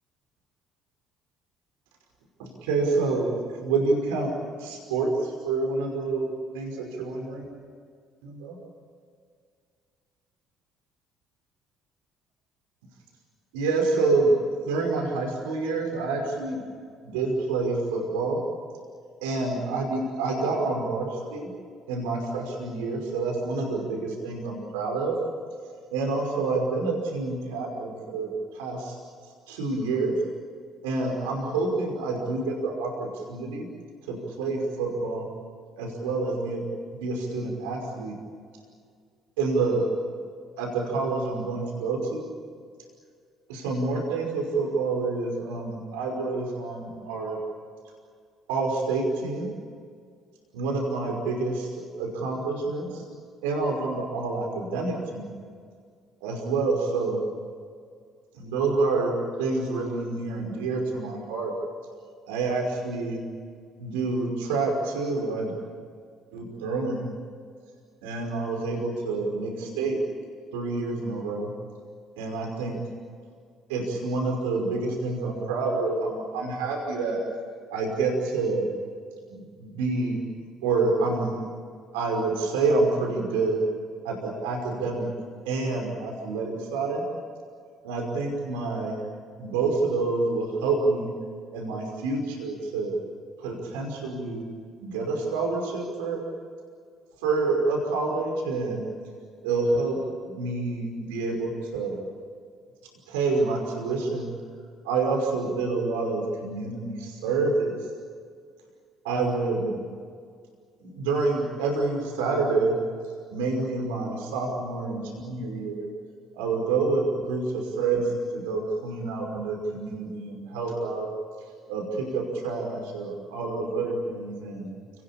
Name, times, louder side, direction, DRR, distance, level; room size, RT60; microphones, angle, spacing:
voice 1, 2.4-4.3 4.6-7.4 8.4-8.5 13.5-14.3 14.6-16.6 17.0-18.4 19.2-21.5 21.9-25.2 25.9-29.0 29.5-30.2 30.8-33.7 34.1-35.3 35.8-36.7 37.0-38.2 39.4-39.9 40.6-42.3 43.5-47.4 48.5-49.5 50.5-53.0 53.4-55.3 56.2-57.2 58.3-59.1 59.4-61.6 62.3-63.3 63.8-65.5 66.3-67.1 68.0-70.0 70.5-71.5 72.2-72.8 73.7-77.2 77.7-78.7 79.3-80.3 80.6-81.4 81.9-83.6 84.0-85.1 85.4-87.0 87.8-89.0 89.4-91.1 91.5-93.0 93.4-94.5 94.8-96.3 97.2-98.9 99.4-100.0 100.3-102.0 103.1-104.3 104.8-107.8 109.0-109.9 110.8-112.8 113.3-115.9 116.3-121.1 121.7-124.7, right 3 dB, 80° right, 1 dB, 5.5 m, -27 dB
29.5 x 20.0 x 8.7 m, 2.1 s
hypercardioid pair, 50°, 0 cm